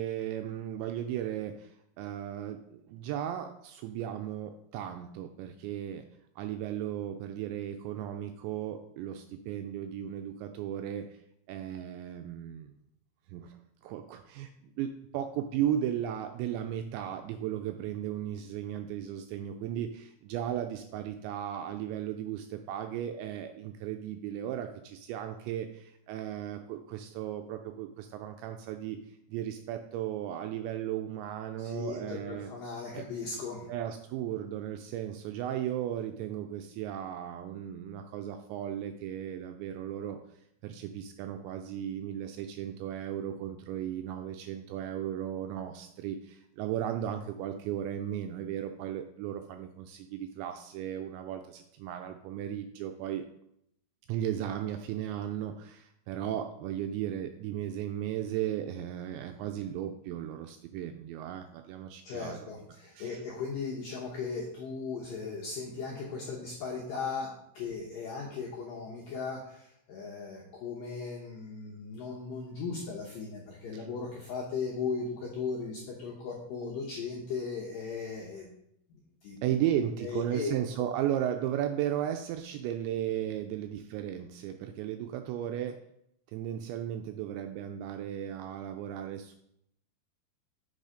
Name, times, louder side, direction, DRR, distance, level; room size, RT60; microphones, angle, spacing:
voice 1, 0.0-1.7 2.0-6.0 6.4-11.1 11.5-12.7 13.3-13.6 13.8-14.5 14.8-29.0 29.3-32.5 32.9-33.0 33.7-40.2 40.6-53.2 54.1-62.5 63.0-63.2 73.7-73.9 79.4-85.8 86.3-89.3, right 10 dB, 85° right, 6 dB, 2.6 m, -35 dB
voice 2, 31.6-33.7 62.0-78.6 78.9-79.6 80.0-80.6, left 5 dB, 80° left, -4 dB, 2.0 m, -37 dB
6.6 x 5.7 x 5.0 m, 0.75 s
omnidirectional pair, 5.5 m